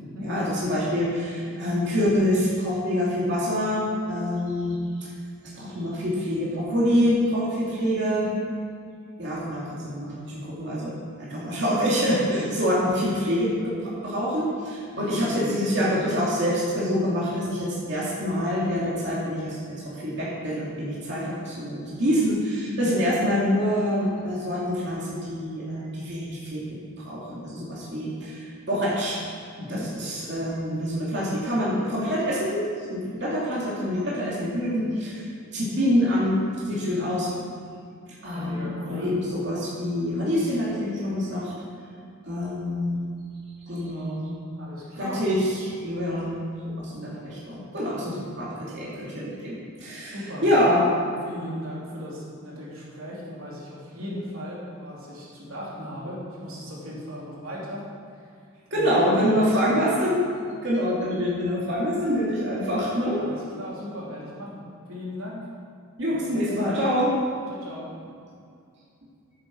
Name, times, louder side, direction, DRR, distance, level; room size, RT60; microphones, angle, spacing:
voice 1, 0.2-5.1 5.5-8.3 9.2-10.9 11.2-26.6 27.0-29.2 29.7-32.6 32.9-35.3 35.5-36.4 36.7-37.3 38.2-41.5 42.2-43.0 43.6-44.3 45.0-50.8 58.7-60.2 60.6-63.2 66.0-67.1, equal, 55° right, -7 dB, 2.6 m, -26 dB
voice 2, 14.9-15.5 29.6-29.8 38.3-39.1 44.5-45.2 50.0-50.8 51.2-57.8 58.1-58.3 58.7-59.9 63.1-64.6 64.9-65.5 66.1-66.8 67.5-67.9, left 1 dB, 85° right, -6 dB, 3.1 m, -37 dB
10.0 x 9.0 x 6.1 m, 2.3 s
head